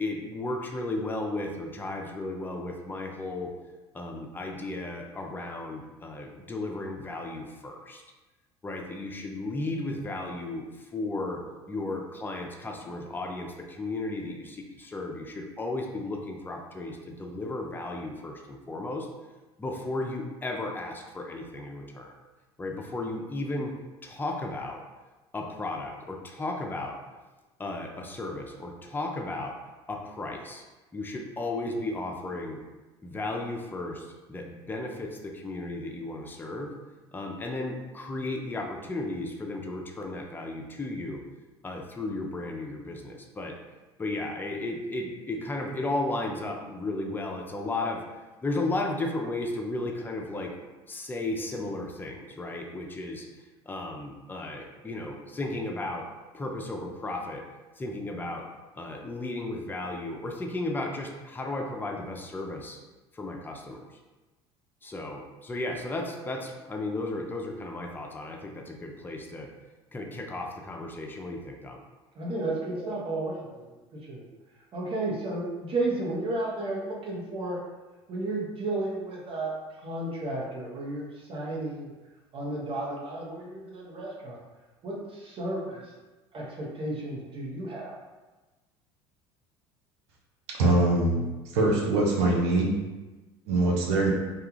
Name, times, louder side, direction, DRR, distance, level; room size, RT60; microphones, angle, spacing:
voice 1, 0.0-3.5 3.9-8.0 8.6-10.7 10.9-11.4 11.7-19.1 19.6-22.1 22.6-23.7 24.0-24.8 25.3-27.0 27.6-29.6 29.9-30.6 30.9-32.6 33.0-36.7 37.1-41.2 41.6-43.6 44.0-48.0 48.4-50.5 50.9-53.3 53.7-56.1 56.3-57.4 57.8-58.5 58.8-62.8 63.1-63.8 64.8-69.5 69.9-71.8 72.7-72.9, left 2 dB, 15° left, 1 dB, 0.5 m, -34 dB
voice 2, 72.1-73.7 74.1-74.3 74.7-77.6 78.1-79.6 79.8-81.9 82.3-84.4 84.8-85.8 86.3-87.9, right 2 dB, 40° right, -4 dB, 1.0 m, -33 dB
voice 3, 90.6-91.2 91.5-92.7 93.5-94.1, right 2 dB, 80° right, -2 dB, 0.7 m, -23 dB
2.4 x 2.2 x 3.0 m, 1.2 s
hypercardioid pair, 80°, 14 cm